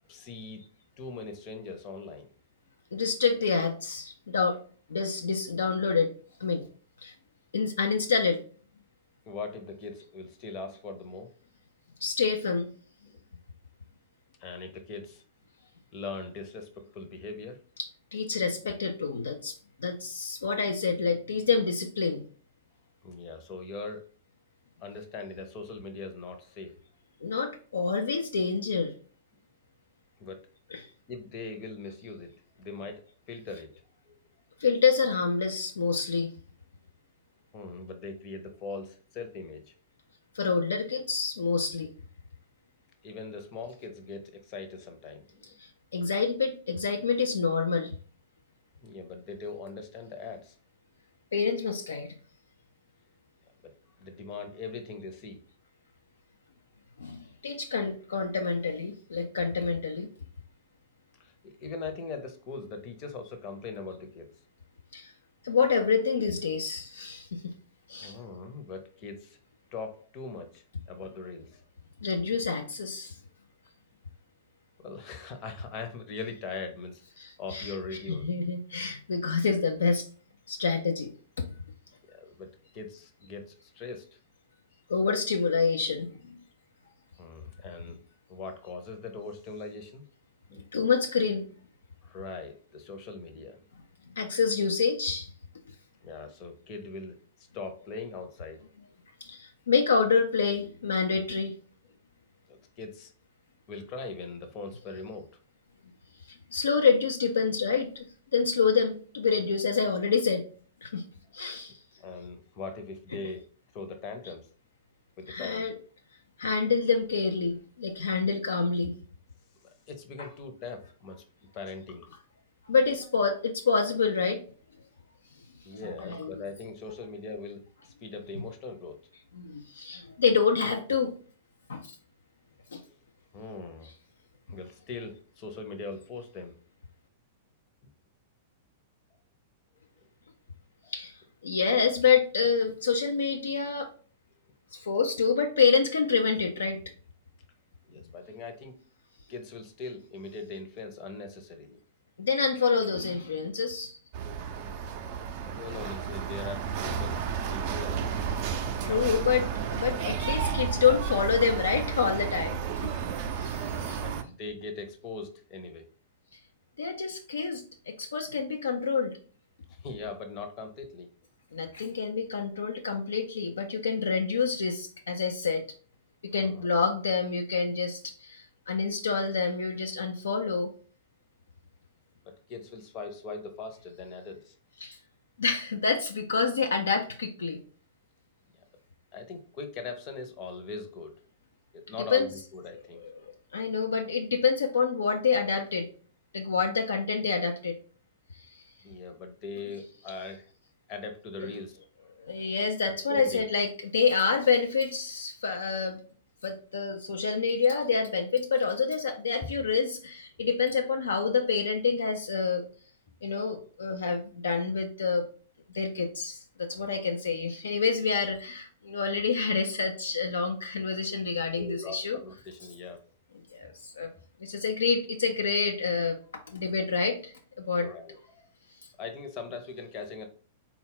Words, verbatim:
see too many strangers online. Restrict the ads. Down, just dis- download it. I mean, ins- uninstall it. What if the kids will still ask for the more? Stay firm. And if the kids learn disrespectful behavior? Teach respected too. That's that's what I said. Like teach them discipline. Yeah, so you're understanding that social media is not safe. Not always danger. But if they will misuse it, they might filter it. Filters are harmless mostly. Hmm, but they create the false self image. For older kids, mostly. Even the small kids get excited sometimes. Excitement, excitement is normal. Yeah, but they don't understand the ads. Parents must guide. But they demand everything they see. Teach con- contementally, like contementally. E- Even I think at the schools, the teachers also complain about the kids. About everything these days. Hmm, but kids talk too much about the reels. Reduce access. Well, I, I am really tired means of your reviews. Because it's the best strategy. Yeah, but kids get stressed. Overstimulation. Hmm, and what causes that overstimulation? Too much screen. Right, the social media. Access usage. Yeah, so kid will stop playing outside. Make outdoor play mandatory. So kids will cry when the phones were removed. Slow reduce depends, right? Then slow them to be reduced, as I already said. And what if, if they throw the tantrums with the time? Hand, handle them carefully, like handle calmly. It's become too tough, much parenting. But it's po- it's possible, right? Yes, but I think social media will speed up the emotional growth. They don't have to. Hmm. Well, still, social media will force them. Yes, but uh, social media is forced to, but parents can prevent it, right? Yes, but I think I think kids will still imitate the influence unnecessarily. Then unfollow those influences. No, no, means if there are people influence. True, but but at least kids don't follow them right all the time. But they get exposed anyway. They are just kids. Experts can be controlled. Yeah, but not completely. Nothing can be controlled completely, but you can reduce risk, as I said. You can Hmm. block them, you can just uninstall them, you just unfollow. But kids will swipe swipe the faster than adults. That's because they adapt quickly. Yeah, but I think quick adaptation is always good. It's not always Depends, good, I think. I know, but it depends upon what they adapted, like what the content they adapted. Yeah, but they are adapt to the reels Yes, that's what I every said. Like they are benefits for, uh, for the social media. They are benefits, but also there's a, there are few risks. It depends upon how the parenting has, uh, you know, uh, have done with uh, their kids. That's what I can say. Anyways, we are we already had a, such a long conversation regarding this long issue. conversation. Yeah, Yes, uh, it's just a great. It's a great uh, debate, right? About right. I think sometimes we can catching a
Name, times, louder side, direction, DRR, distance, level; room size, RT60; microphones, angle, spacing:
voice 1, 0.1-0.6 1.0-2.3 9.3-11.3 13.1-13.2 14.4-15.2 15.9-17.6 23.0-24.0 24.8-26.7 29.3-29.4 30.2-30.5 31.1-33.0 33.3-33.7 34.1-34.2 37.5-39.7 43.0-45.6 48.8-50.6 54.0-55.4 61.2-64.3 68.0-69.4 69.7-71.6 74.8-77.0 77.4-78.3 82.1-84.1 87.2-88.0 88.3-90.0 90.5-90.7 92.0-93.6 96.0-97.2 97.5-98.6 102.5-103.1 103.7-105.3 112.0-113.4 113.7-114.5 115.2-115.8 119.6-121.2 121.5-122.2 125.6-129.0 132.9-133.0 133.3-133.9 134.5-136.6 140.0-140.1 140.8-140.9 147.9-148.7 149.3-151.8 154.9-155.2 155.5-157.2 157.5-158.3 158.8-159.2 163.6-165.8 169.7-171.1 176.3-176.7 182.2-184.5 189.1-191.2 191.7-193.1 198.8-200.5 200.9-201.8 202.8-203.5 221.5-223.0 227.8-228.5 229.0-230.3, left 4 dB, 40° left, 7 dB, 0.7 m, -41 dB
voice 2, 2.9-4.6 4.9-6.1 6.4-6.7 7.0-7.1 7.5-8.4 12.0-12.7 17.8-22.2 27.2-28.9 30.7-30.8 34.6-36.3 40.3-41.9 45.6-47.9 51.3-52.1 57.0-60.1 64.9-65.1 65.4-67.5 67.9-68.2 72.0-73.2 77.2-77.7 78.2-80.1 80.5-81.1 81.4-81.5 84.9-86.4 90.7-91.4 94.2-95.3 99.2-101.6 106.5-108.1 108.3-110.5 110.8-111.0 111.3-111.8 115.3-115.7 116.4-118.9 122.7-124.4 125.8-126.3 129.3-131.1 131.7-132.0 132.7-132.8 140.9-143.9 144.7-146.8 152.2-153.9 158.4-158.6 158.8-162.9 163.3-164.0 166.8-169.2 171.5-175.7 176.2-180.7 184.8-185.0 185.4-187.6 192.1-192.3 193.0-195.9 196.3-197.8 201.5-201.6 202.2-206.0 206.4-212.6 213.2-215.3 215.7-222.2 223.5-224.1 224.4-227.9, left 5 dB, 75° left, 4 dB, 0.4 m, -27 dB
street ambiance brooklyn, 154.1-164.2, right 7 dB, 45° right, 0.4 m, -32 dB
4.0 x 2.3 x 3.7 m, 0.41 s
figure-of-eight pair, 105°, 0 cm